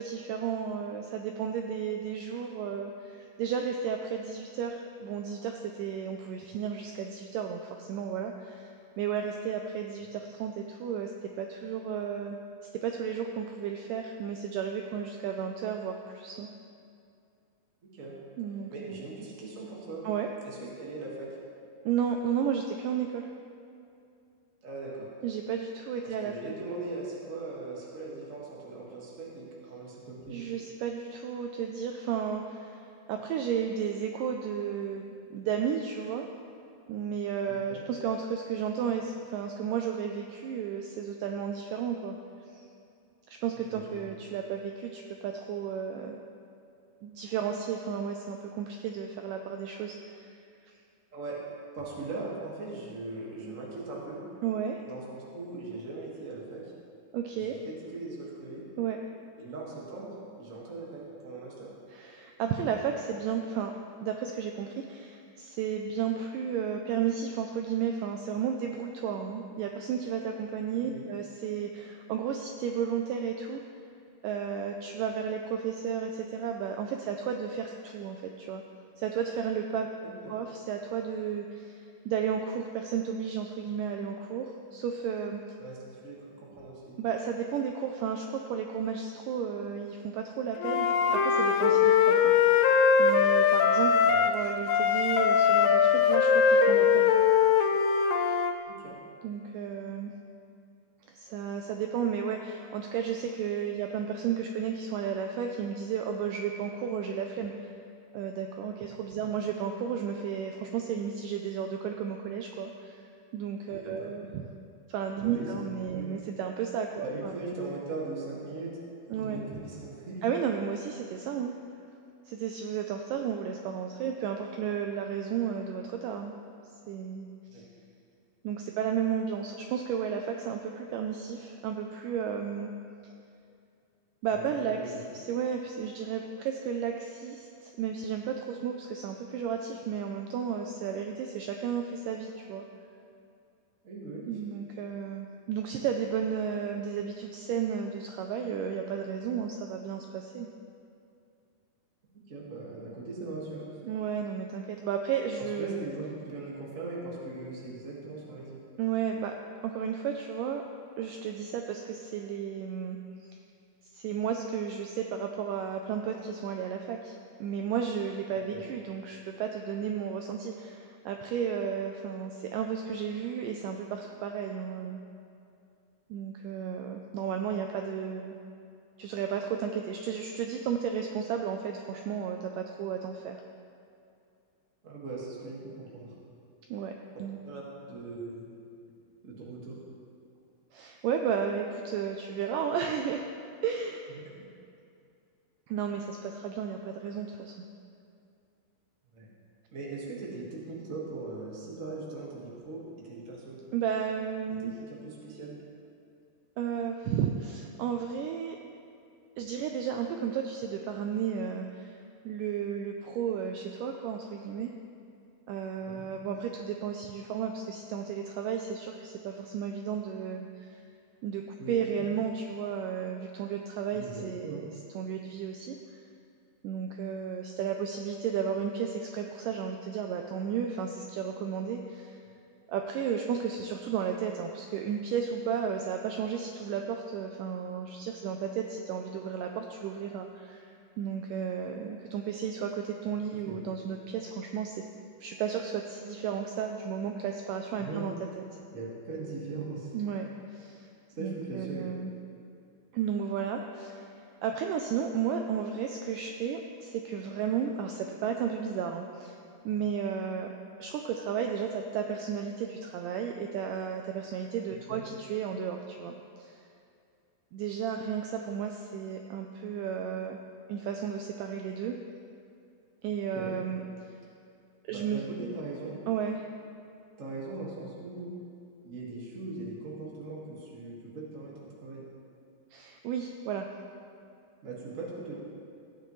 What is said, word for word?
Différent, heu, ça dépendait des des jours, heu, déjà rester après dix-huit heures, bon dix-huit heures c'était on pouvait finir jusqu'à dix-huit heures donc forcément voilà. Mais ouais, rester après dix-huit heures trente et tout, heu, c'était pas toujours, heu, c'était pas tous les jours qu'on pouvait le faire, mais c'est déjà arrivé qu'on aille jusqu'à vingt heures voire plus, hein. OK. Donc Mais heu j'ai une petite question pour toi. ouais? Est-ce que tu es allé à la fac? Non, non, non, moi j'étais qu'en école. Ah d'accord. J'ai pas du tout été Parce à que la j'allais fac. te demander, heu, c'est quoi, heu, c'est quoi la différence entre ambiance fac et q ambiance école? Je sais pas du tout te dire, enfin, après j'ai eu des échos de d'amis, tu vois? Mais heu, je OK. pense qu'entre ce que j'entends et ce enfin, ce que moi j'aurais vécu, heu, c'est totalement différent, quoi. Je pense que tant que J'imagine. tu l'as pas vécu, tu peux pas trop, heu, différencier. Enfin, ouais, c'est un peu compliqué de faire la part des choses. Ouais, parce que là, en fait, je je m'inquiète un peu, Ouais, dans le sens où j'ai jamais été à la fac. J'ai OK, fait que des écoles privées ouais. et là, en septembre, je rentre à la fac pour mon master. Après la fac, c'est bien enfin, d'après ce que j'ai compris, c'est bien plus, heu, «permissif» entre guillemets, enfin, c'est vraiment débrouille-toi, hein. Il y a personne qui va t'accompagner, OK. heu, c'est en gros, si tu es volontaire et tout, heu, tu vas vers les professeurs et cetera. Bah, en fait, c'est à toi de faire tout, en fait, tu vois? C'est à toi de faire le pas vers le OK. prof, c'est à toi de d'aller en cours. Personne «t'oblige» entre guillemets à aller en cours, sauf, heu, Ouais, c'est ce que j'ai cru comprendre aussi. bah, ça dépend des cours. Enfin, je crois pour les cours magistraux, heu, ils font pas trop l'appel. Après ça dépend aussi des profs, hein. Mais, heu, par exemple pour, heu, les T D ou ce genre de trucs là, je crois qu'ils font l'appel. OK. Donc, heu, ça ça dépend, mais ouais, en tout cas, je sais qu'il y a plein de personnes que je connais qui sont allées à la fac et ils me disaient: «Oh bah, je vais pas en cours, j'ai la flemme». Heu, d'accord, OK, trop bizarre. Moi, je vais pas en cours, je me fais franchement, c'est limite si j'ai des heures de colle comme au collège, quoi. Donc, heu, Eh ben. enfin Ah limite, oui, hein, c'est mais mais c'était un peu ça, quoi. bah, une fois, j'étais en retard de cinq minutes et Ouais. mes profs, ils sont très Ah oui, non, durs. mais moi aussi, c'était ça, hein. C'était si vous êtes en retard, on vous laisse pas rentrer, peu importe le la raison, heu, de votre retard, hein. C'est Ouais. donc c'est pas la même ambiance. Je pense que ouais, la fac, c'est un peu plus permissif, un peu plus, hem, bah, pas lax, Individualisé. c'est ouais, puis c'est je dirais presque laxiste, même si j'aime pas trop ce mot parce que c'est un peu péjoratif, mais en même temps, heu, c'est la vérité, c'est chacun fait sa vie, tu vois? Oui, bah, oui. Donc heu, donc si tu as des bonnes, heu, des habitudes saines, de travail, il y a pas de raison, hein, ça va bien se passer. OK, bah, d'un côté, ça me rassure. Ouais, non mais t'inquiète. Bah, après Parce que là, je c'est toi qui peux me le confirmer parce que c'est exactement ce qu'on m'a dit. ouais, bah, encore une fois, tu vois, je te dis ça parce que c'est les, mmh, c'est moi ce que je sais par rapport à plein de potes qui sont allés à la fac. Mais moi, je l'ai pas OK. vécu, donc je peux pas te donner mon ressenti. Après, heu, enfin, c'est un peu ce que j'ai vu et c'est un peu partout pareil, hein, heu, donc heu, normalement, il y a pas de tu devrais pas trop t'inquiéter. Je te je te dis tant que tu es responsable, en fait, franchement, heu, tu pas trop à t'en faire. Ah bah, c'est ce que j'ai cru comprendre. Ouais, En tout donc cas, merci de de ton retour. ouais, bah, écoute, heu, tu verras, hein. Non, mais ça se passera bien, il y a pas de raison de toute façon. Ouais. Mais est-ce que tu as des techniques, toi, pour, heu, séparer justement ta vie pro et ta vie perso? Bah, Des hem, techniques un peu spéciales? heu, en vrai, je dirais déjà un peu comme toi, tu sais, de pas ramener, heu, le le pro, heu, «chez toi» quoi, entre guillemets. Ouais. Heu, bon après tout dépend aussi du format, parce que si tu es en télétravail, c'est sûr que c'est pas forcément évident de de couper Oui, réellement, tu vois? Heu, vu que ton lieu de travail, c'est exactement. c'est ton lieu de vie aussi. Donc heu, si tu as la possibilité d'avoir une pièce exprès pour ça, j'ai envie de te dire, bah, tant mieux, enfin, c'est ce qui est recommandé. Après, heu, je pense que c'est surtout dans la tête, hein, parce qu'une pièce ou pas, heu, ça va pas changer si tu ouvres la porte, heu, enfin, je veux dire, c'est dans ta tête. Si tu as envie d'ouvrir la porte, tu l'ouvriras. Donc heu, que ton P C, il soit à côté de ton Tout à lit ou fait. dans une autre pièce, franchement, c'est je suis pas sûre que ce soit si différent que ça, du moment que la séparation est bien dans Non, ta tête. il y a pas de différence. Ouais, Ça, je donc peux te l'assurer. heu, donc voilà. Après, non, sinon, moi, en vrai, ce que je fais, c'est que vraiment alors ça peut paraître un peu bizarre, hein, mais heu, je trouve qu'au travail, déjà, tu as ta personnalité du travail et tu as ta personnalité de toi, OK. qui tu es en dehors, tu vois? Déjà, rien que ça, pour moi, c'est un peu, heu, une façon de séparer les deux et OK. hem, je Bah, me d'un côté, tu as raison. ouais, Tu as raison dans le sens où il y a des choses, il y a des comportements que tu peux pas te permettre au travail. oui, voilà. Bah, tu peux pas trop te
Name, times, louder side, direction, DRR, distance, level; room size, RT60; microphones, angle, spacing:
voice 1, 0.0-12.4 12.8-16.5 18.4-19.0 20.1-20.3 21.9-23.3 25.2-26.3 30.3-36.3 36.9-42.2 42.5-42.7 43.3-46.2 47.0-50.4 54.4-54.8 57.1-57.6 58.8-59.0 61.9-63.7 64.0-73.6 74.2-78.6 79.0-79.9 80.3-85.4 87.0-90.9 91.1-97.1 99.2-100.1 101.1-107.7 108.1-114.5 114.9-117.1 119.1-119.4 120.2-121.5 122.3-126.4 126.9-127.7 128.4-132.7 133.0-133.1 134.2-142.7 144.3-150.5 153.8-155.8 158.8-159.3 159.6-160.6 161.0-163.4 163.9-175.0 176.1-178.4 179.0-183.4 186.7-186.9 187.2-187.4 190.7-193.2 193.6-194.1 195.7-197.6 203.7-204.7 206.6-208.6 209.4-214.7 215.5-220.8 221.2-224.7 224.9-226.0 226.6-232.2 232.7-244.8 245.2-248.1 249.9-250.9 251.2-252.1 252.9-254.1 254.4-259.4 259.7-260.5 260.8-266.6 267.5-270.4 270.7-271.9 273.0-273.8 274.9-275.2 276.1-276.4 282.7-283.7, right 7 dB, 90° right, 4 dB, 1.8 m, -33 dB
voice 2, 18.7-20.0 20.4-21.3 24.6-25.1 26.0-30.4 37.7-37.8 43.7-44.1 51.1-51.4 51.7-54.2 54.8-56.6 57.3-58.6 59.4-61.7 70.8-71.1 80.0-80.3 85.6-85.8 86.0-87.0 94.0-94.3 98.8-99.0 113.7-114.1 115.2-116.1 117.0-118.7 119.1-120.2 127.5-127.6 134.3-134.9 143.8-144.2 152.3-153.7 155.4-158.6 168.5-168.6 184.8-186.1 187.1-188.4 189.2-189.8 194.1-194.2 199.1-199.3 199.7-203.6 204.6-205.6 215.8-216.0 221.6-221.8 223.9-224.6 243.5-243.6 247.8-248.1 248.7-249.9 251.1-251.9 264.9-265.0 273.3-273.5 274.9-275.9 277.2-278.3 278.8-281.5 281.8-282.0 284.6-285.3, right 3 dB, 40° right, -4 dB, 1.1 m, -40 dB
Wind instrument woodwind instrument, 90.6-94.4 94.7-98.5, left 6 dB, 80° left, 2.0 m, -22 dB
16.5 x 9.1 x 3.2 m, 2.5 s
omnidirectional pair, 4.4 m